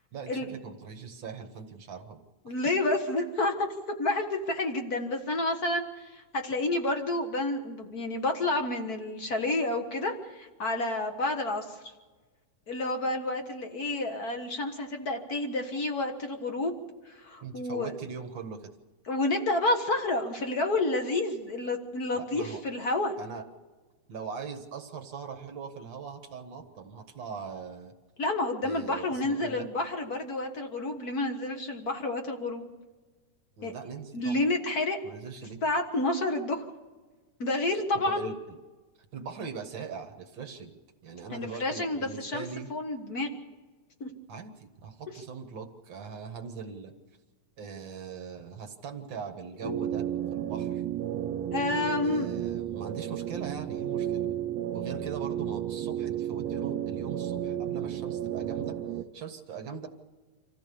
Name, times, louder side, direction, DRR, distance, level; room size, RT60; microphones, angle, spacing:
voice 1, 0.1-2.2 17.4-18.7 22.1-22.6 23.2-23.4 24.1-27.9 28.6-29.7 33.6-34.4 35.0-35.6 38.0-38.6 39.1-42.7 44.3-46.9 47.6-50.8 52.0-54.2 54.7-58.7 59.1-59.9, right 6 dB, 50° right, 5 dB, 1.5 m, -41 dB
voice 2, 2.4-3.5 4.0-11.8 12.7-16.7 17.0-17.9 19.0-23.1 28.2-32.7 33.6-33.7 34.1-35.0 35.6-36.6 37.4-38.3 41.3-43.3 44.0-44.1 49.6-49.8 51.5-52.3, left 2 dB, 45° left, 5 dB, 1.2 m, -29 dB
sound 1, 49.6-59.0, right 11 dB, 70° right, 1.7 m, -33 dB
27.0 x 15.0 x 6.9 m, 1.3 s
omnidirectional pair, 3.8 m